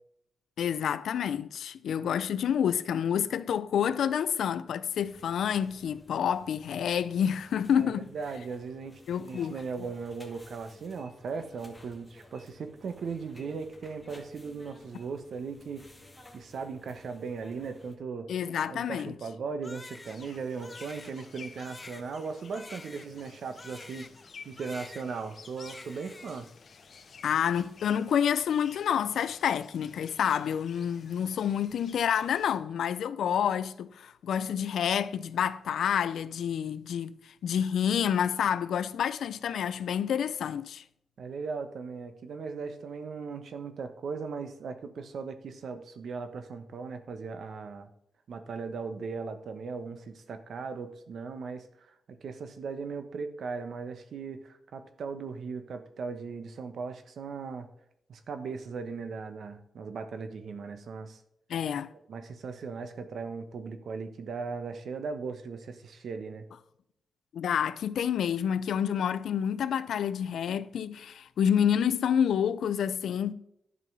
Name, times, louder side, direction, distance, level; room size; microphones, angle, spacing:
voice 1, 0.6-8.1 9.1-9.5 18.3-19.1 27.2-37.2 37.4-40.8 61.5-61.9 67.3-73.3, left 8 dB, 85° left, 0.5 m, -28 dB
sound 1, 5.0-18.0, left 1 dB, 5° left, 1.9 m, -55 dB
voice 2, 7.8-15.9 16.3-18.3 18.7-24.1 24.4-26.5 41.2-47.9 48.3-52.0 52.2-57.7 58.1-61.2 62.1-66.5, right 5 dB, 70° right, 1.1 m, -38 dB
Crying sobbing, 19.6-24.3 24.6-25.3 25.6-26.5, left 2 dB, 25° left, 0.6 m, -48 dB
sound 2, 20.0-32.6, left 5 dB, 55° left, 1.3 m, -53 dB
11.0 x 5.5 x 5.5 m
wide cardioid pair, 115°, 0 cm